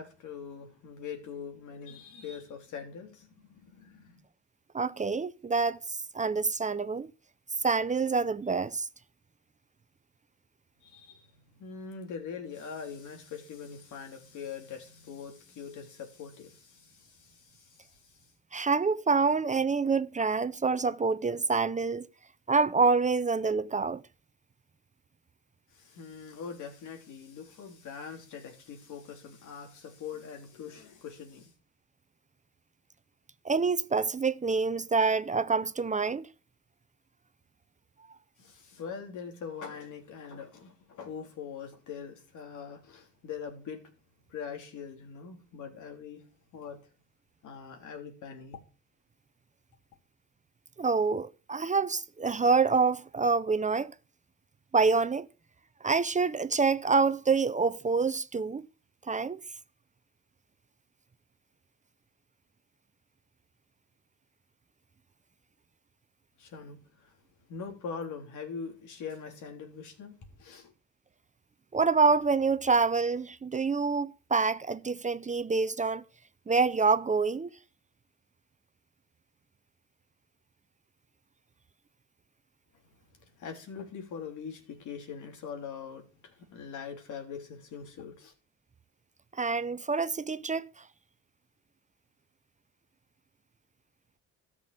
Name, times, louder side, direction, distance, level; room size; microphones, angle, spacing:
voice 1, 0.0-4.2 10.8-18.3 25.7-31.5 38.4-43.8 44.3-46.2 46.5-46.8 47.4-48.6 66.4-67.2 67.5-70.7 83.2-88.3, left 6 dB, 80° left, 3.5 m, -43 dB
voice 2, 4.7-7.1 7.6-8.9 18.5-22.1 22.5-24.0 33.4-36.3 50.8-53.9 54.7-55.3 55.8-58.7 59.1-59.4 71.7-76.0 76.5-77.5 89.3-90.9, right 4 dB, 25° right, 0.6 m, -27 dB
13.5 x 6.1 x 6.7 m
cardioid pair, 90°, 30 cm